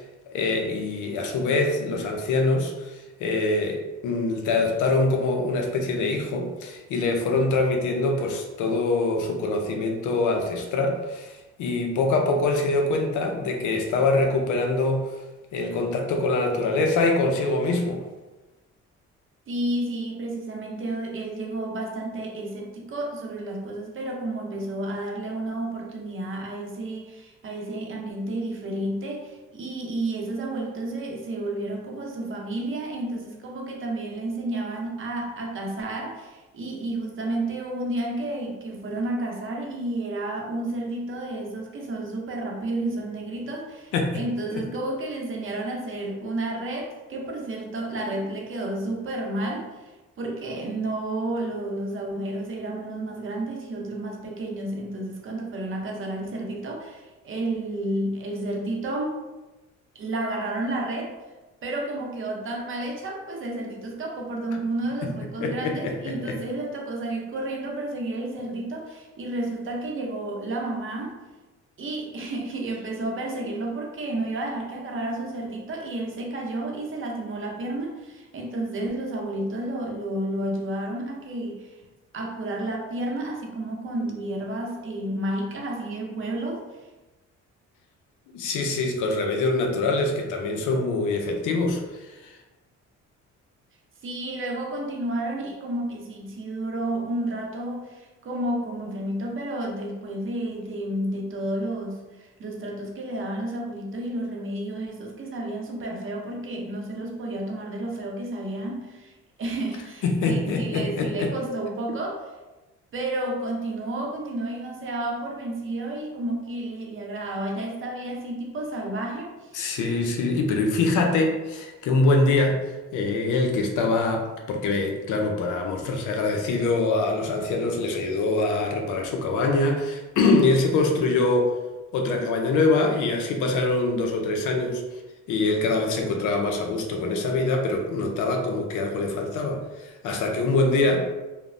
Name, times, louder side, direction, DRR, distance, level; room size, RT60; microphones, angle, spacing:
voice 1, 0.3-15.1 15.5-18.0 43.9-44.2 44.5-44.6 65.4-66.3 88.3-92.4 110.0-111.3 119.5-131.5 131.9-134.8 135.3-141.1, left 3 dB, 80° left, 3 dB, 0.5 m, -24 dB
voice 2, 19.5-49.9 50.2-59.2 59.9-61.1 61.6-71.2 71.8-81.7 82.1-86.6 94.0-109.1 109.4-112.3 112.9-119.6, right 1 dB, 45° right, 0 dB, 0.6 m, -31 dB
3.1 x 2.1 x 2.5 m, 1.1 s
cardioid pair, 90°, 30 cm